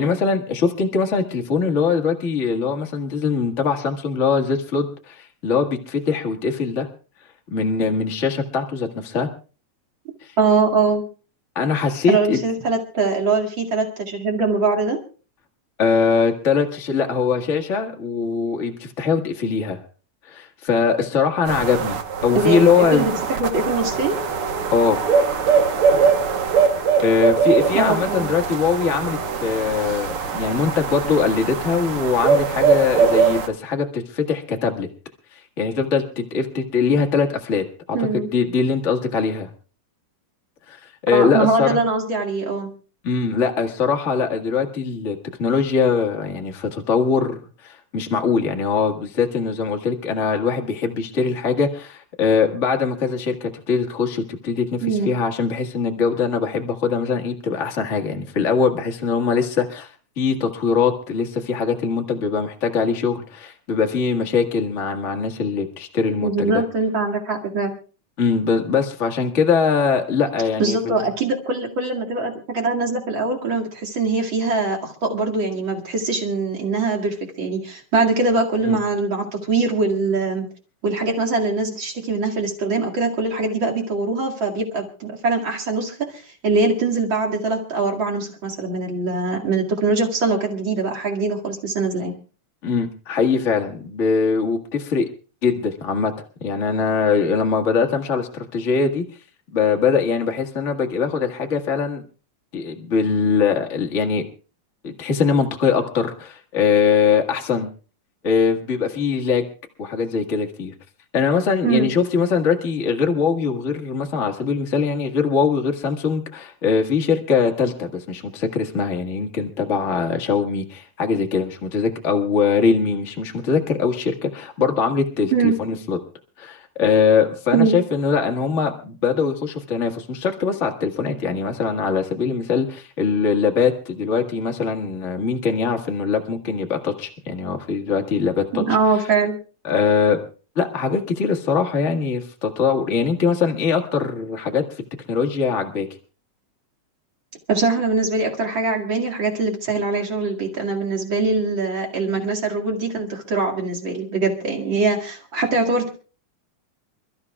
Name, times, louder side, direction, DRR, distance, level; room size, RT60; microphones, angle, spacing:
voice 1, 0.0-6.9 7.5-9.3 11.5-12.4 15.8-19.8 20.2-22.0 22.2-23.1 24.7-25.0 27.0-34.9 35.3-38.0 38.3-39.5 40.7-41.8 43.0-47.4 47.6-59.9 60.2-66.6 68.2-70.9 78.7-78.8 92.6-95.1 95.4-96.1 96.4-99.0 99.5-102.0 102.5-104.3 104.8-107.7 108.2-109.5 109.8-110.7 111.1-126.0 126.4-138.6 139.6-140.2 140.5-144.8 145.1-145.9, left 5 dB, 40° left, 3 dB, 1.1 m, -22 dB
voice 2, 10.4-11.0 12.1-15.0 22.3-22.6 22.9-24.2 27.7-28.3 37.9-38.3 41.1-42.7 54.8-55.1 66.2-67.7 70.6-80.5 80.8-86.1 86.4-92.1 111.6-111.9 125.3-125.6 127.5-127.8 138.5-139.4 147.5-155.9, right 3 dB, 40° right, 0 dB, 2.6 m, -22 dB
sound 1, 21.4-33.5, right 5 dB, 60° right, 1.6 m, -21 dB
28.5 x 13.5 x 2.3 m, 0.37 s
omnidirectional pair, 3.7 m